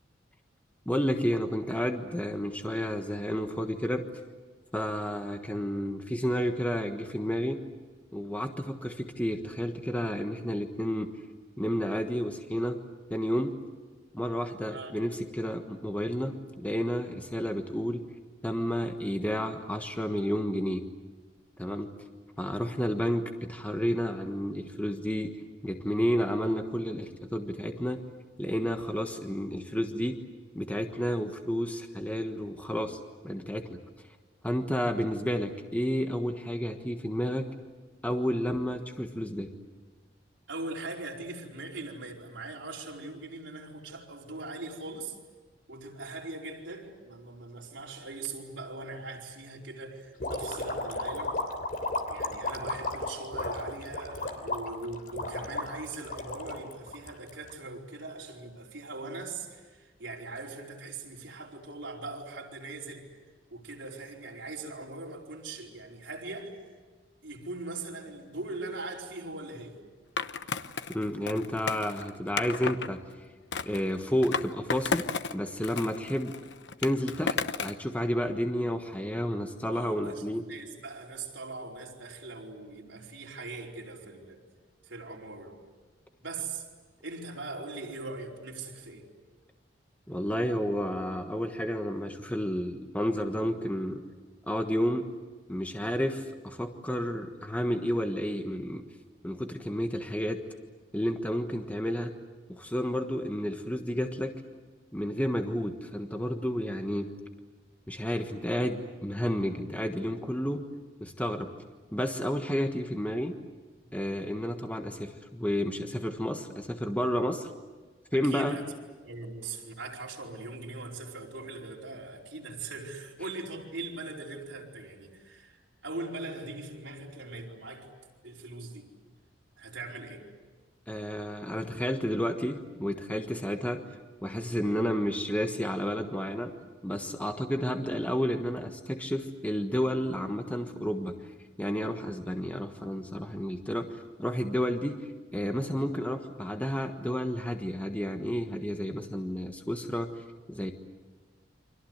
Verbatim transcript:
بقول لك ايه، انا كنت قاعد من شويه زهقان وفاضي كده. فكان في سيناريو كده جه في دماغي، وقعدت افكر فيه كتير. تخيلت كده ان احنا الاتنين نمنا عادي وصحينا تاني يوم، مره واحده بنمسك كده موبايلنا لقينا رساله بتقول تم ايداع عشرة مليون جنيه. تمام. فروحنا البنك اتحرينا عن الفلوس دي جت منين، عملنا كل الاحتياطات بتاعتنا، لقينا خلاص ان الفلوس دي بتاعتنا وفلوس حلال وخلاص بقت بتاعتنا. فانت بالنسبة لك ايه اول حاجة هتيجي في دماغك اول لما تشوف الفلوس دي؟ اول حاجه هتيجي في دماغي لما يبقى معايا عشرة مليون جنيه ان انا هاخد شقه في دور عالي خالص، وتبقى هاديه جدا، ما ما- ما- ما اسمعش اي صوت بقى وانا قاعد فيها كده، افصل عن العالم. يعني انا بحب الشقه العاليه، و- و- وكمان عايز العماره يبقى فيها دكاتره وكده عشان يبقى فيها ونس. يعني عارف انت تحس ان في حد طالع بقى وحد نازل وكده، فاهم؟ يعني عايز العماره ما تكونش يعني هاديه، يكون مثلا الدور اللي انا قاعد فيه هو اللي هادي. مم، يعني انت هتبقى عايز انت آه، فوق تبقى فاصل، بس لما تحب تنزل تحت هتشوف عادي بقى دنيا وحياة وناس طالعة اه، وناس ونازلين. ناس بقى، ناس طالعه وناس داخله، ويبقى في حياه كده في ال- في العماره. بس انت بقى قول لي ايه رايك، نفسك في ايه؟ والله هو أول حاجة أنا لما أشوف المنظر ده ممكن أقعد يوم مش عارف أفكر هعمل إيه ولا إيه، من من كتر كمية الحاجات اللي أنت ممكن تعملها. وخصوصا برضو إن الفلوس دي جاتلك من غير مجهود، فأنت برضو يعني مش عارف، أنت قاعد مهنج، أنت قاعد اليوم كله مستغرب. بس أول حاجة هتيجي في دماغي آه إن أنا طبعا أسافر، ومش أسافر في مصر، أسافر بره مصر. فين اكيد بقى؟ هتسافر بره مصر، معاك عشرة مليون جنيه وهتسافر تروح الغردقه، اكيد هتسافر. قول لي طب ايه البلد اللي انت هت يعني اول بلد هتيجي في دماغك لما يبقى معاك الفلوس دي، هتعمل ايه؟ آه، أنا تخيلت دلوقتي وتخيلت ساعتها، وحاسس إن أنا مش راسي على بلد معينة، بس أعتقد هبدأ الأول إن أنا أستكشف الدول عامة في أوروبا. يعني أروح أسبانيا، أروح فرنسا، أروح إنجلترا، أروح الدول دي. آه، مثلا ممكن أروح بعدها دول هادية هادية، يعني إيه هادية؟ زي مثلا سويسرا، زي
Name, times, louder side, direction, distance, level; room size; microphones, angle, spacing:
voice 1, 0.9-4.0 4.7-7.6 8.1-11.1 11.6-12.8 13.1-13.5 14.1-18.0 18.4-20.8 21.6-21.9 22.4-25.4 25.6-28.0 28.4-30.2 30.5-33.0 33.2-33.8 34.4-37.5 38.0-39.5 70.9-73.0 73.6-76.3 76.8-80.4 90.1-94.0 94.5-95.1 95.5-98.8 99.2-100.4 100.9-102.1 102.5-104.3 104.9-107.1 107.9-110.6 111.0-111.5 111.9-113.3 113.9-117.5 118.1-118.6 130.9-133.8 134.2-136.5 136.8-141.1 141.6-143.9 144.2-150.1 150.5-150.7, equal, 10° left, 1.3 m, -31 dB
voice 2, 14.4-14.9 40.5-45.2 45.7-51.4 52.1-63.1 63.5-66.5 67.2-69.8 79.7-84.4 84.8-85.6 86.2-86.7 87.0-89.1 118.1-118.6 119.0-127.9 128.2-128.9 129.6-130.3, right 3 dB, 75° right, 4.7 m, -41 dB
sound 1, 50.2-57.5, left 2 dB, 45° left, 3.3 m, -34 dB
Skateboard, 70.2-72.9 73.5-75.4 75.6-77.8, left 5 dB, 65° left, 0.9 m, -33 dB
29.5 x 25.0 x 8.1 m
head